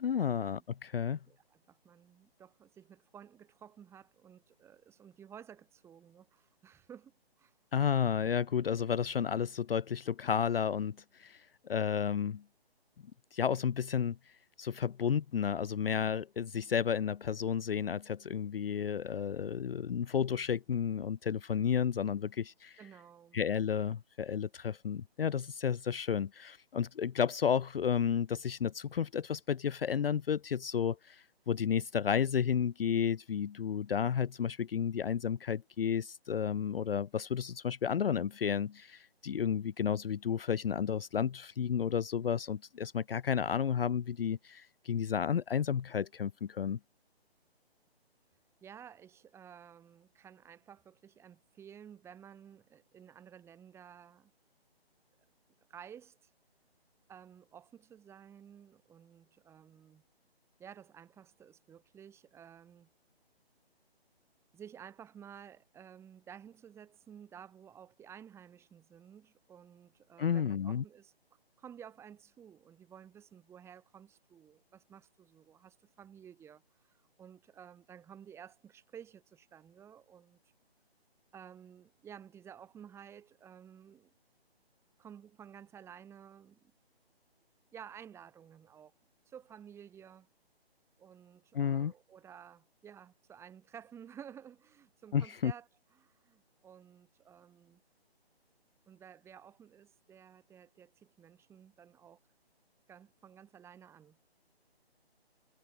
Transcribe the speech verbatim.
Ah, okay. Ja, einfach man doch sich mit Freunden getroffen hat und, äh, ist um die Häuser gezogen, ne? Ah, ja gut, also war das schon alles so deutlich lokaler und, ähm, ja, auch so 'n bisschen so verbundener, also mehr sich selber in der Person sehen als jetzt irgendwie, äh, 'n Foto schicken und telefonieren, sondern wirklich Genau. reelle reelle Treffen. Ja, das ist sehr, sehr schön. Und, äh, glaubst du auch, ähm, dass sich in der Zukunft etwas bei dir verändern wird, jetzt so, wo die nächste Reise hingeht, wie du da halt zum Beispiel gegen die Einsamkeit gehst, ähm, oder was würdest du zum Beispiel anderen empfehlen, die irgendwie genauso wie du vielleicht in 'n anderes Land fliegen oder so was und erst mal gar keine Ahnung haben, wie die gegen diese An Einsamkeit kämpfen können? Ja, ich, ähm, kann einfach wirklich empfehlen, wenn man, äh, in andere Länder reist, ähm, offen zu sein und, ähm, ja, das Einfachste ist wirklich, ähm sich einfach mal, ähm, dahinzusetzen, da wo auch die Einheimischen sind und, äh, wenn man Mhm. offen ist, k kommen die auf einen zu und die wollen wissen: „Woher kommst du? Was machst du so? Hast du Familie?“ Und, ähm, dann kommen die ersten Gespräche zustande und, ähm, ja, mit dieser Offenheit, ähm, kommen von ganz alleine, ja, Einladungen auch zur Familie und, äh Mhm. oder, ja, zu einem Treffen, zum Konzert und, ähm und wer wer offen ist, der der der zieht die Menschen dann auch gan von ganz alleine an.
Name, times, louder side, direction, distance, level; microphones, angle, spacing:
voice 1, 0.0-1.2 7.7-12.4 13.3-14.2 14.6-22.8 23.3-46.8 70.2-70.8 91.5-91.9 95.1-95.5, left 7 dB, 60° left, 0.5 m, -32 dB
voice 2, 1.3-7.5 22.8-23.4 48.6-54.3 55.7-56.3 57.1-60.0 60.6-62.9 64.5-71.1 71.6-80.4 81.3-84.1 85.0-86.7 87.7-88.9 89.3-90.3 91.0-97.8 98.9-102.2 102.9-104.2, right 8 dB, 10° right, 3.9 m, -54 dB
figure-of-eight pair, 150°, 32 cm